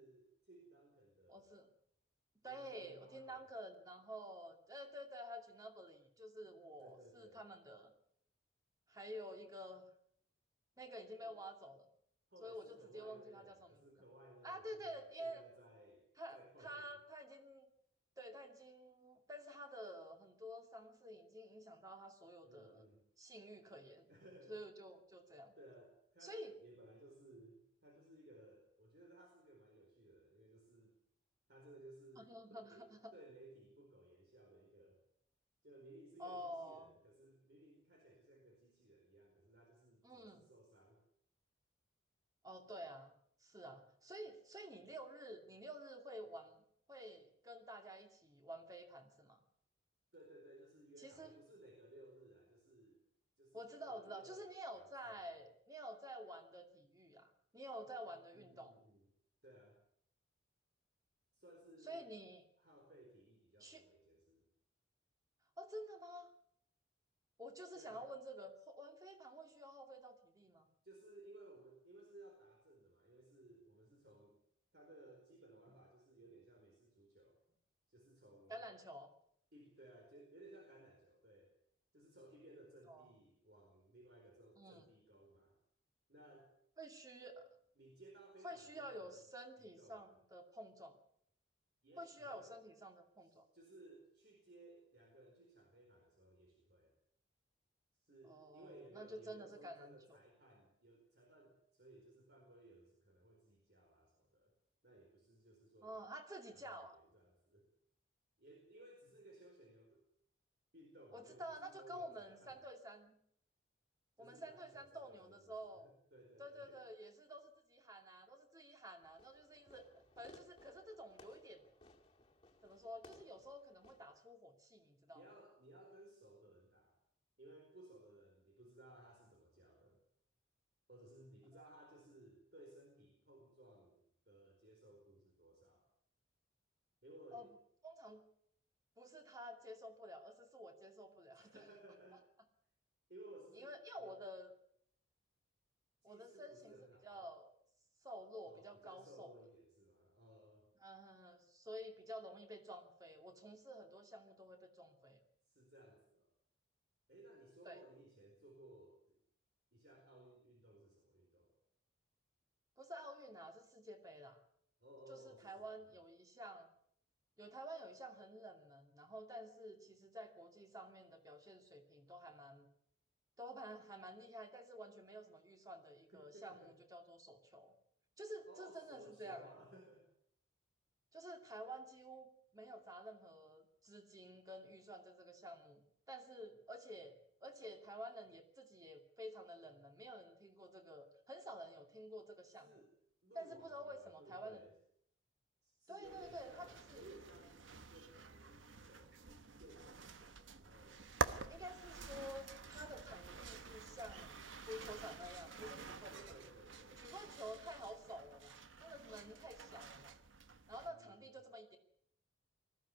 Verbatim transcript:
Tim Duncan 的，我是。对，我听 Duncan， 然后对对对，还有 Ginobili， 就是我是他们的，还有一个那个已经被挖走了，所以我就直接忘记他叫什么名字啊。对对，因为他他他已经对他已经，但是他的很多伤势已经影响到他所有的性欲可言，所以就就这样。对啊，所以也本来就是他就是一个，我觉得他是一个蛮有趣的人，因为就是。他真的就是对媒体不苟言笑的一个，就明明是一个机器人，哦、可是明明看起来就像一个机器人一样，可是他就是总是受伤。嗯、哦，对啊，是啊，所以所以你六日你六日会玩，会跟大家一起玩飞盘是吗？对对对，就是约。其实不是每个六日啊，就是就是。我知道我知道，就是你有在你有在玩的体育啊，你有在玩的运动。嗯嗯、对啊。算是，所以你耗费体力比较多的一件事。哦，真的吗？我就是想要问这个，玩飞盘会需要耗费到体力吗？就是因为我们因为是要达阵的嘛，因为是我们是从它的基本的玩法就是有点像美式足球，就是从橄榄球。一对啊，就有点像橄榄球，对，就是从一边的阵地往另外一个阵阵地攻嘛。嗯、那会需你接到会需要有身体上的碰撞。会需要有身体上的碰撞，就是去接两个人去抢飞盘的时候，也许会，是因为、哦、那就真的是橄榄球。裁判有裁判，所以就是犯规，有可能会自己叫啊什么的，那也不是就是说哦，他自己叫这样子，也因为只是一个休闲运动。我知道，那就跟我们三对三，我们三对三斗牛的时候，对对 对, 对对对，也是都是自己喊啊，都是自己喊啊，然后就是一直，反正就是，可是这种有一点，怎么说，就是有时候可能会打出火气，你知道吗？你要你要跟熟的人打，因为不熟的人你不知道他是怎么叫的，或者是你不知道他就是对身体碰撞的接受度是多少。因为我、哦、通常不是他接受不了，而是是我接受不了的。因为我因为因为我的我的身形是比较瘦弱、比较高瘦的，嗯嗯，所以比较容易被撞飞。我从事很多项目都会被撞飞。是这样子的。哎，那你说过你以前做过一项奥运运动是什么运动？不是奥运啊，是世界杯啦。哦。就是台湾有一项。有台湾有一项很冷门，然后但是其实在国际上面的表现水平都还蛮都还还蛮厉害，但是完全没有什么预算的一个项目，就叫做手球，就是这真的是这样，就是台湾几乎没有砸任何资金跟预算在这个项目，但是而且而且台湾人也自己也非常的冷门，没有人听过这个，很少人有听过这个项目，但是不知道为什么台湾人。对对对，他就是应该是说他的场地是像足球场那样，不是曲棍球。曲棍球太好守了啦，他的门太小了，然后那场地就这么一点。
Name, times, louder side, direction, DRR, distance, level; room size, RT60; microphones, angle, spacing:
voice 1, 0.0-1.5 2.5-3.5 6.8-7.4 11.2-11.4 12.3-16.1 16.3-17.0 22.4-23.0 24.1-24.6 25.6-30.9 31.5-35.0 35.6-41.0 50.1-53.0 53.4-55.3 58.3-59.1 59.4-59.8 61.3-62.0 62.6-64.5 67.7-68.1 70.8-74.4 74.7-77.4 77.9-78.6 79.5-81.5 81.9-85.6 86.1-86.5 87.8-89.2 89.6-90.2 91.8-92.5 93.2-96.9 98.0-104.5 104.8-106.0 106.5-107.7 108.4-110.0 110.7-112.6 114.2-116.8 125.1-127.0 127.4-130.0 130.9-135.9 137.0-137.5 141.3-142.2 143.1-144.1 146.0-147.3 148.5-150.7 155.5-156.3 157.1-159.2 159.7-161.5 164.8-165.9 176.1-176.7 178.5-180.1 192.6-192.9 193.2-194.8 195.6-201.1 206.1-207.1 210.8-211.4, right 1 dB, 55° right, 1 dB, 4.6 m, -61 dB
voice 2, 1.3-1.7 2.4-7.9 8.9-9.9 10.8-11.9 12.4-14.0 14.4-15.4 16.2-17.7 18.2-22.9 23.2-24.1 24.5-25.6 26.2-26.5 32.2-33.1 36.2-36.9 40.0-40.5 42.4-43.1 43.4-46.6 46.9-49.4 51.0-51.3 53.5-58.7 61.8-62.4 63.6-63.8 65.6-66.3 67.4-70.7 78.5-79.1 82.9-83.1 84.6-84.9 86.8-87.5 88.4-91.0 92.0-93.5 98.3-100.2 105.8-107.0 111.1-113.2 114.2-115.9 116.4-121.6 122.6-125.2 137.3-137.5 137.8-138.2 139.0-141.7 143.6-144.5 146.0-147.5 148.0-149.3 150.8-155.2 157.6-157.8 162.8-164.4 165.1-166.7 167.4-172.7 173.4-177.8 178.2-179.5 181.1-187.1 187.4-192.8 193.3-194.7 195.9-197.0 201.5-206.2 207.0-210.2 210.7-211.8, equal, 20° right, 5 dB, 2.4 m, -51 dB
Fireworks, 119.0-124.2, left 1 dB, 25° left, 2.3 m, -64 dB
sound 1, 196.0-210.9, right 4 dB, 85° right, 1.1 m, -49 dB
20.0 x 15.0 x 9.6 m, 0.67 s
head